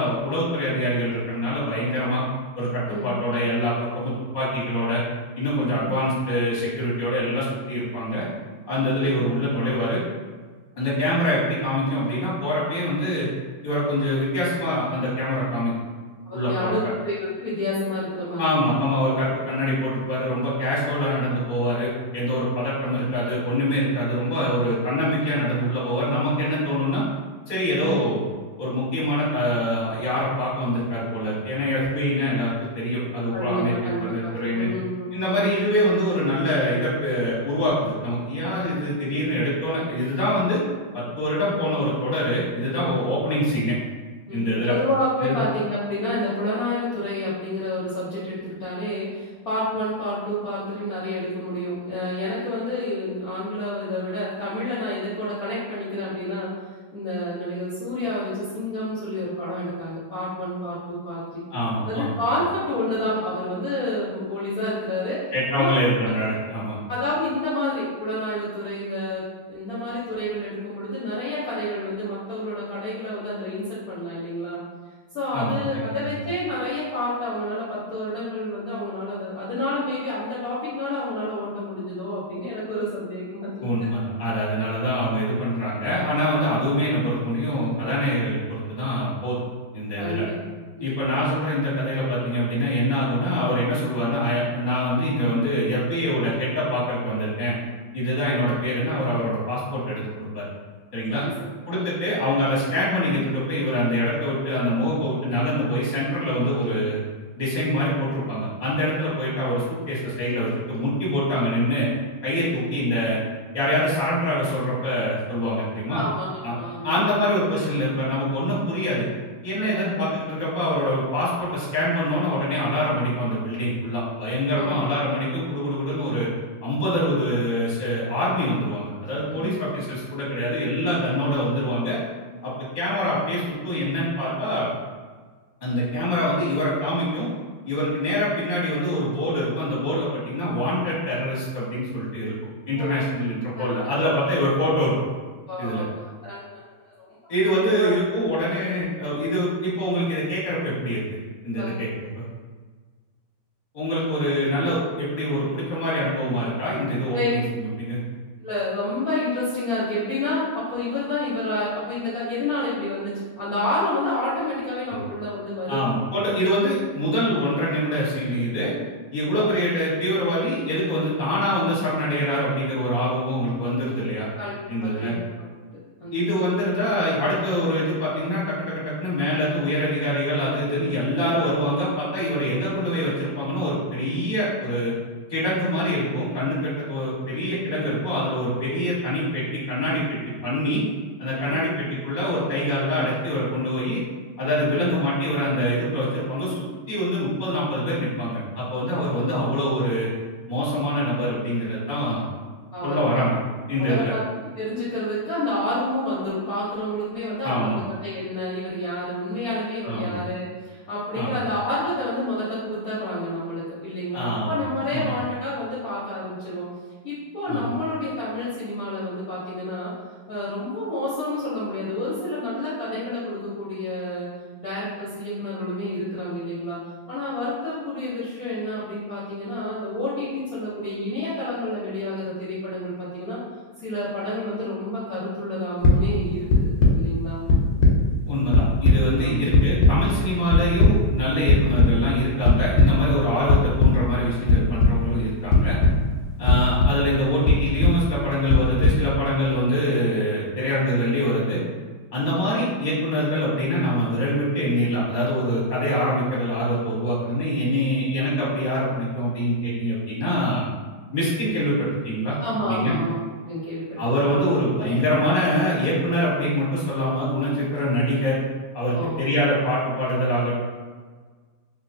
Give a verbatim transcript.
உளவுத்துறை அதிகாரிகள் இருக்கிறனால பயங்கரமா ஒரு கட்டுப்பாட்டோட எல்லா பக்கமும் துப்பாக்கிகளோட, இன்னும் கொஞ்சம் அட்வான்ஸ்டு செக்யூரிட்டியோட எல்லாம் சுத்தி இருப்பாங்க. அந்த இதுல இவரு உள்ள நுழைவாரு. அந்த கேமரா எப்படி காமிக்கும் அப்படின்னா, போறப்பயே வந்து இவர கொஞ்சம் வித்தியாசமா அந்த கேமரா காமிக்கும். உள்ள அவருடைய போறப்ப. அணுகுமுறை வந்து வித்தியாசமா இருக்கிற மாதிரி ஆமா, ஆமா. ஒரு கருப்பு கண்ணாடி போட்டிருப்பாரு. ரொம்ப கேஷுவலா நடந்து போவாரு. எந்த ஒரு பதட்டம் இருக்காது. ஒண்ணுமே இருக்காது. ரொம்ப ஒரு தன்னம்பிக்கையா நடந்து உள்ள போவாரு. நமக்கு என்ன தோணும்னா, சரி ஏதோ ஒரு முக்கியமான அ யார பார்க்க வந்திருக்காரு போல இருக்கு. ஏன்னா எஃப்.பி.ஐ.ன்னா எல்லாருக்கும் தெரியும். அது ப கண்டிப்பா, அமெரிக்க கண்டிப்பா. துறைன்னு. ம். இந்த மாரி இதுவே வந்து ஒரு நல்ல இத பெ உருவாக்குது. நமக்கு யார் இது திடீர்னு எடுத்தோனே இதுதான் வந்து பத்து வருடம் போன ஒரு தொடரு. இதுதான் ஓப்பனிங் சீனே ம். இந்த இதுல. பொதுவாவே இது பார்த்தீங்க அப்டின்னா, இந்த புலனாய்வுத்துறை அப்படிங்கிற ஒரு சப்ஜெக்ட் எடுத்துக்கிட்டாலே, part one, part two, part three நெறைய எடுக்க முடியும். அ எனக்கு வந்து ஆங்கில இத விட தமிழ்ல நான் எது கூட கனெக்ட் பண்ணிக்கிறேன் அப்டின்னா, இந்த நடிகர் சூர்யாவ வச்சு சிங்கம்னு சொல்லி ஒரு படம் எடுத்தாங்க. Part one, part two, part three ஆமா, அதுல ஆமா. கான்செப்ட் ஒண்ணு தான். அவர் வந்து போலீஸா இருக்கிறாரு. ஆனா கெட்டவங்கள இது பண்றாரு. ஆமா. அதாவது இந்த மாதிரி புலனாய்வு துறை, இந்த இந்த மாரி துறைகள் எடுக்கும் பொழுது நெறைய கதைகள் வந்து மத்தவங்களோட கதைகள வந்து அதுல இன்சர்ட் பண்ணலாம் இல்லைங்களா? ஸோ அது ஆமாங்க. அத வச்சே நெறைய பார்ட் அவங்களால பத்து வருடங்கள் வந்து அவங்களால அத அதனால மேபி அந்த டாபிக்னால அவங்களால ஓட்ட முடிஞ்சதோ அப்படின்னு எனக்கு ஒரு சந்தேகம் அது. உண்மதான். அது அதனால தான் அவங்க இது பண்றாங்க. ஆனா வந்து அதுவுமே என்ன பொறுத்த முடியும் கதாநாயகர்கள பொறுத்து தான் போது இந்த இதுல. கண்டிப்பா. இப்ப நான் சொல்ற இந்த கதையில பார்த்தீங்க அப்டின்னா, என்ன ஆகும்னா, அவர் என்ன சொல்லுவாருன்னா, அ நான் வந்து இங்க வந்து எஃப்.பி.ஐ.யோட ஹெட்ட பார்க்கறக்கு வந்திருக்கேன். இதுதான் என்னோட பேருன்னு அவர் அவரோட பாஸ்போர்ட் எடுத்து குடுப்பாரு. சரிங்களா? சரி, சரி. குடுத்துட்டு அவங்க அத ஸ்கேன் பண்ணிக்கிட்டு இருக்கப்ப, இவர் அந்த இடத்த விட்டு, அந்த முகப்ப விட்டு நகர்ந்து போய் சென்டர்ல வந்து ஒரு டிசைன் மாரி போட்டிருப்பாங்க. அந்த இடத்துல போயிட்டு அவர் சூட்கேஸ சைடுல வச்சுட்டு முட்டி போட்டு அங்க நின்னு கைய தூக்கி இந்த யாரையாவது சரண்டர் ஆக சொல்றப்ப சொல்லுவாங்க தெரியுமா? ஆமா, அ ஆமா, ஆமா. அந்த மாரி ஒரு பொசிஷன்ல இருப்பாரு. நமக்கு ஒண்ணும் புரியாது. என்ன ஏதுன்னு பார்த்துட்டு இருக்கப்ப அவரோட பாஸ்போர்ட்ட ஸ்கேன் பண்ணோனே உடனே அலாரம் அடிக்கும் அந்த பில்டிங் ஃபுல்லா. பயங்கரமா ம். அலாரம் அடிக்கும். குடு குடு குடுன்னு ஒரு ஐம்பது, அறுபது செ ஆர்மி வந்துருவாங்க. அதாவது போலீஸ் ஆஃபீசர்ஸ் கூட கிடையாது. எல்லாம் கன்னோட வந்துருவாங்க. அப்ப கேமரா அப்படியே சுத்தும். என்னன்னு பார்த்தா அந்த கேமரா வந்து இவர காமிக்கும். இவருக்கு நேரா பின்னாடி வந்து ஒரு போர்டு இருக்கும். அந்த போர்டுல பார்த்தீங்கன்னா, வாண்டட் டெரரிஸ்ட் அப்படின்னு சொல்லிட்டு இருக்கும். ஓ! இன்டர்நேஷனல் இன்டர்போல்ல. அதுல பார்த்தா இவர் போட்டோ இருக்கும் இதுல. அ ரொம்ப இது வந்து இருக்கும். உடனே அ இது இப்போ உங்களுக்கு இத கேட்கறப்ப எப்படி இருக்கு? இந்த இத கேட்கறப்ப. உங்களுக்கு ஒரு நல்ல எப்படி ஒரு பிடிச்ச மாரி அனுபவமா இருக்கா? இந்த இது ஓப்பனிங் சீன் அப்படின்னு. இல்ல ரொம்ப இன்ட்ரஸ்டிங்கா இருக்கு. எப்படின்னா, அப்ப இவர் தான் இவரா? அப்ப இந்த க எதனால இப்படி வந்துச்சு? அந்த ஆர்வம் வந்து ஆட்டோமேட்டிக்காவே நமக்குள்ள வந்து வருது. ஆமா. போட்ட இது வந்து முதல் ஒன்றரை நிமிட சீன் இது. இவ்ளோ பெரிய ட தீவிரவாதி எதுக்கு வந்து தானா வந்து சரணடைகிறார் அப்படிங்கிற ஒரு ஆர்வமும் உங்களுக்கு வந்துருது இல்லையா? இந்த கண்டிப்பா, இதுல. கண்டிப்பா. அந்த இது வந்துருதா அடுத்த ஒரு இது பார்த்தீங்கன்னா, டக்கு டக்கு டக்குன்னு மேல இருந்து உயர் அதிகாரிகள் அது இதுன்னு எல்லாரும் வருவாங்க. பார்த்தா இவர எங்க கொண்டு போய் வச்சிருப்பாங்கன்னா, ஒரு பெரிய ஒரு கிடங்கு மாரி இருக்கும். கண்ணுக்கு எட்ட ஒரு பெரிய கிடங்கு இருக்கும். அதுல ஒரு பெரிய தனி பெட்டி, கண்ணாடி பெட்டி பண்ணி, அந்த கண்ணாடி பெட்டிக்குள்ள ஒரு கை கால்லாம் அடைச்சு இவர கொண்டு போயி அதாவது விலங்கு மாட்டி இவர அந்த இதுக்குள்ள வச்சிருப்பாங்க. சுத்தி வந்து முப்பது, நாற்பது பேர் நிப்பாங்க. அப்ப வந்து அவர் வந்து அவ்வளோ ஒரு மோசமான நபர் அப்படிங்கிறது தான் சொல்ல அவர வராங்க. இந்த அவர இதுல. பத்தி தெரிஞ்சுக்கிறதுக்கு அந்த ஆர்வமும் வந்துரும். பார்க்கிறவங்களுக்குமே வந்து அப்ப ஆமா, அந்த கதை என்ன? இவர் யாரு? உண்மையாலுமே இவர் ஆமா, யாரு? அப்படிங்கிற ஆமா, அந்த ஆர்வத்த வந்து முதல்ல குடுத்துர்றாங்க நம்மளுக்கு இல்லைங்களா? அப்ப ஆமா, நம்மளே ஆமா, வாண்டடா வந்து பார்க்க ஆரம்பிச்சுருவோம். இப்போ ஆமா. நம்மளுடைய தமிழ் சினிமால வந்து பார்த்தீங்கன்னா, அ ரொம்ப மோசம்னு சொல்ல முடியாது. ஒரு சில நல்ல கதைகள குடுக்கக்கூடிய டைரக்டர்ஸ், இயக்குனர்களுமே இருக்கிறாங்க இல்லைங்களா? ஆனா வருத்தக்கூடிய விஷயம் என்ன அப்படின்னு பார்த்தீங்கன்னா, இந்த ஓடிடின்னு சொல்லக்கூடிய இணையதளங்கள்ல வெளியாகிற திரைப்படங்கள் பார்த்தீங்கன்னா, சில படங்கள் வந்து ரொம்ப கருத்துள்ளதாகவுமே இருக்குது இல்லைங்களா? உண்மதான். இது வந்து இருக்கு. தமிழ் சினிமாலயும் நல்ல இயக்குனர்கள்லாம் இருக்காங்க. இந்த மாரி ஒரு ஆர்வத்த தூண்டுற மாரி விஷயங்கள் பண்றவங்களும் இருக்காங்க. ஆ அதுல இந்த ஓடிடிலயும் சில படங்கள் வருது. சில படங்கள் வந்து திரையரங்குகள்லயும் வருது. அந்த மாரி இயக்குனர்கள் அப்டின்னா நாம விரல் விட்டு எண்ணிறலாம். அதாவது ஒரு கதை ஆரம்பிக்கிறதுல ஆர்வத்த உருவாக்குறதுன்னு என்னைய எனக்கு அப்படி யார பிடிக்கும் அப்படின்னு கேட்டீங்க அப்படின்னா, மிஸ்கின் கேள்விப்பட்டிருக்கீங்களா ஆமா, நீங்க? ஆமா, ஆமா. நான் அவர கேள்விப்பட்டிருக்கேன். வந்து ஒரு பயங்கரமான இயக்குனர் அப்படின்னு மட்டும் சொல்லாம, குணச்சித்திர நடிகர், அவருக்கு ஓ! தெரியாத பாட்டு பாடுதல் ஆகட்டும்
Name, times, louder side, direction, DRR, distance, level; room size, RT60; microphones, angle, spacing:
voice 1, 0.0-2.2 2.6-5.0 5.4-8.2 8.7-10.0 10.8-13.3 13.6-15.7 16.3-16.7 18.4-27.0 27.5-28.2 28.6-34.7 35.1-40.6 40.9-43.7 44.3-44.7 45.2-45.4 61.5-62.1 65.3-66.8 75.3-76.2 83.6-89.4 89.7-90.2 90.8-97.6 97.9-100.4 100.9-101.2 101.7-107.0 107.4-111.9 112.2-113.2 113.5-116.0 116.4-116.6 116.8-119.1 119.4-126.3 126.6-132.0 132.4-134.7 135.6-137.3 137.6-142.3 142.7-145.0 145.6-145.8 147.3-151.0 151.4-151.9 152.2-152.3 153.7-158.0 164.9-165.0 165.7-168.7 169.1-174.3 174.7-175.1 176.1-184.9 185.3-190.8 191.2-194.0 194.4-200.1 200.5-202.2 202.8-203.4 203.7-204.1 207.4-207.8 209.8-210.2 211.1-211.4 214.1-214.6 214.9-215.1 217.5-217.7 238.3-245.8 246.4-251.6 252.1-260.6 261.1-262.4 262.6-262.9 264.0-268.4 268.7-270.6, equal, 30° left, -8 dB, 1.0 m, -24 dB
voice 2, 16.3-18.4 27.7-28.0 33.3-35.5 44.3-56.5 56.9-61.4 61.8-65.2 65.5-65.7 66.9-74.6 75.1-83.7 90.0-90.3 90.7-90.8 101.1-101.3 101.8-101.9 112.4-112.5 115.9-116.3 116.6-116.9 119.5-119.9 124.5-124.7 129.3-129.6 142.8-143.0 143.5-143.6 145.5-145.9 146.2-146.6 147.0-147.1 147.8-147.9 151.6-151.8 157.1-157.3 158.4-165.8 169.2-169.6 174.4-174.5 174.8-175.2 175.7-176.1 191.4-191.7 194.6-194.9 202.7-203.0 203.8-204.2 204.6-216.7 217.0-219.9 220.3-224.3 224.6-226.8 227.1-233.4 233.8-237.4 239.2-239.3 262.4-263.1 263.5-264.0 268.9-269.3, left 1 dB, 55° left, -10 dB, 1.1 m, -29 dB
sound 1, 235.8-235.9 236.5-236.9 237.5-237.9 238.3-239.0 239.5-239.9 240.5-240.9 241.5-241.9 242.4-242.9 243.5-243.9 244.5-244.9 245.5-245.9 246.5-246.9 247.5-247.9 248.5-248.9, left 3 dB, 80° left, 1.4 m, -15 dB
3.2 x 3.0 x 2.6 m, 1.5 s
omnidirectional pair, 2.3 m